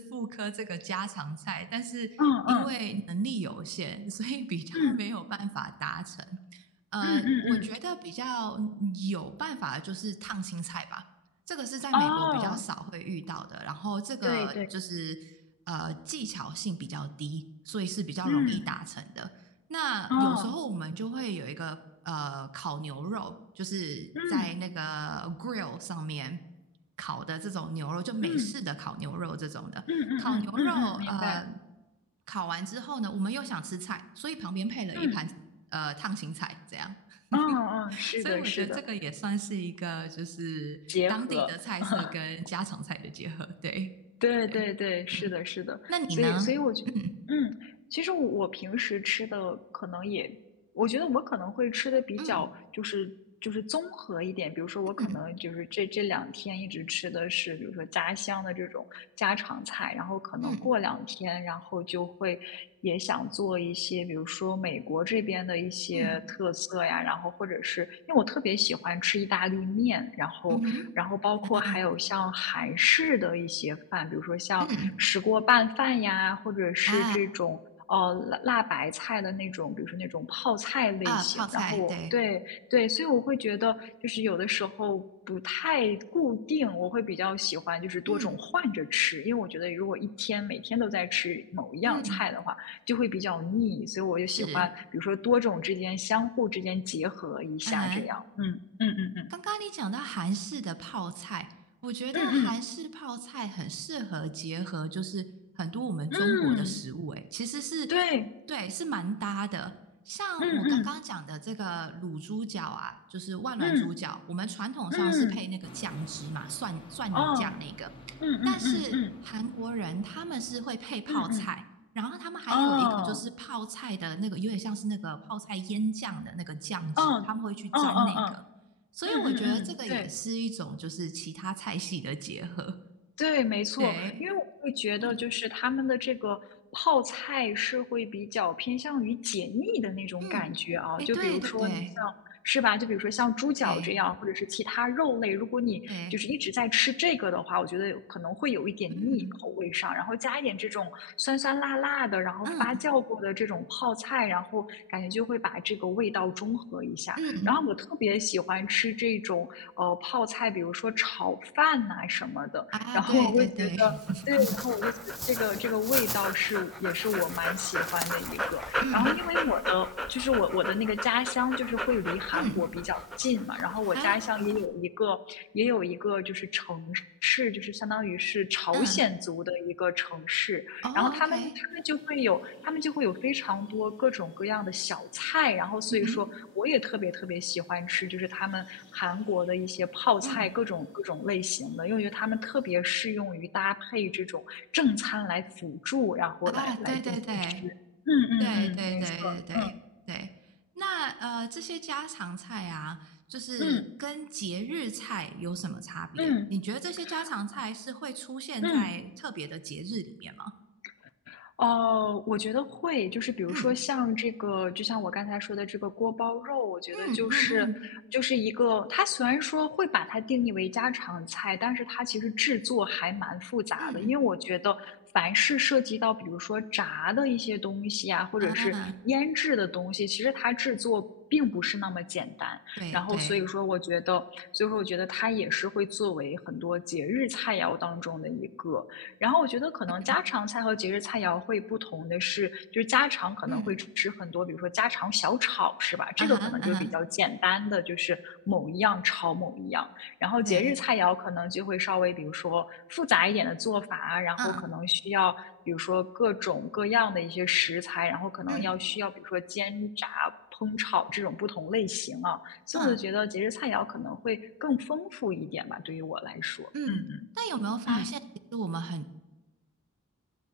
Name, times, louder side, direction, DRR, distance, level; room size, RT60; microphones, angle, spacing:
voice 1, 0.0-2.2 2.5-6.6 6.9-11.0 11.5-15.3 15.7-19.3 19.7-21.8 22.0-26.4 27.0-29.8 30.2-31.5 32.3-35.3 35.7-37.6 37.9-40.8 41.1-43.9 45.2-45.3 45.9-47.1 52.2-52.4 55.0-55.2 60.4-60.6 65.9-66.2 70.5-70.9 71.5-71.8 74.6-74.9 76.9-77.2 81.0-82.1 88.1-88.4 91.8-92.2 94.3-94.7 97.7-98.1 99.3-101.5 101.8-105.3 105.6-107.9 108.5-109.7 110.1-118.2 118.4-119.0 119.2-121.6 121.9-128.2 128.9-132.8 133.8-134.2 135.0-135.2 140.2-140.5 141.0-141.9 143.6-143.9 145.9-146.1 149.0-149.3 152.4-152.7 157.2-157.6 162.8-164.6 168.8-169.1 172.3-172.6 173.9-174.2 178.7-179.0 180.8-181.5 186.0-186.2 190.2-190.4 196.5-197.6 198.4-199.7 200.1-200.3 200.8-210.5 213.5-213.7 216.9-217.7 223.8-224.1 228.4-229.0 232.8-233.4 240.0-240.2 243.5-243.8 246.2-246.9 250.4-250.7 254.4-254.6 258.5-258.7 262.7-263.0 266.7-267.0 267.4-268.2 268.5-269.0, right 5 dB, 85° right, 14 dB, 0.5 m, -34 dB
voice 2, 2.2-2.7 4.7-5.0 7.0-7.7 11.9-12.6 14.2-14.7 18.2-18.8 20.1-20.5 24.1-24.5 28.2-28.5 29.9-31.4 35.0-35.2 37.3-38.8 40.9-41.5 41.8-42.2 44.2-46.8 47.3-50.4 50.7-53.1 53.4-70.6 71.0-74.7 75.0-77.6 77.9-99.3 102.1-102.5 106.1-106.8 107.9-108.3 110.4-110.9 113.6-113.9 114.9-115.4 117.1-117.6 118.2-119.1 121.1-121.5 122.5-123.2 127.0-127.3 127.7-128.4 129.0-130.1 133.2-136.4 136.7-142.1 142.4-157.8 158.0-163.9 164.3-164.9 165.3-186.3 186.6-197.7 198.1-199.7 203.6-203.9 206.2-206.5 207.1-207.2 208.6-209.0 211.3-217.7 218.1-228.7 229.0-231.0 231.3-260.3 260.6-267.2 267.9-268.1, left 9 dB, 75° left, 19 dB, 0.3 m, -29 dB
sound 1, 115.6-120.7, left 1 dB, 20° left, 1.0 m, -49 dB
Dog, 163.8-174.6, equal, ahead, 0.3 m, -35 dB
sound 2, 181.7-192.7, left 1 dB, 50° left, 1.6 m, -57 dB
11.5 x 8.3 x 4.2 m, 1.1 s
head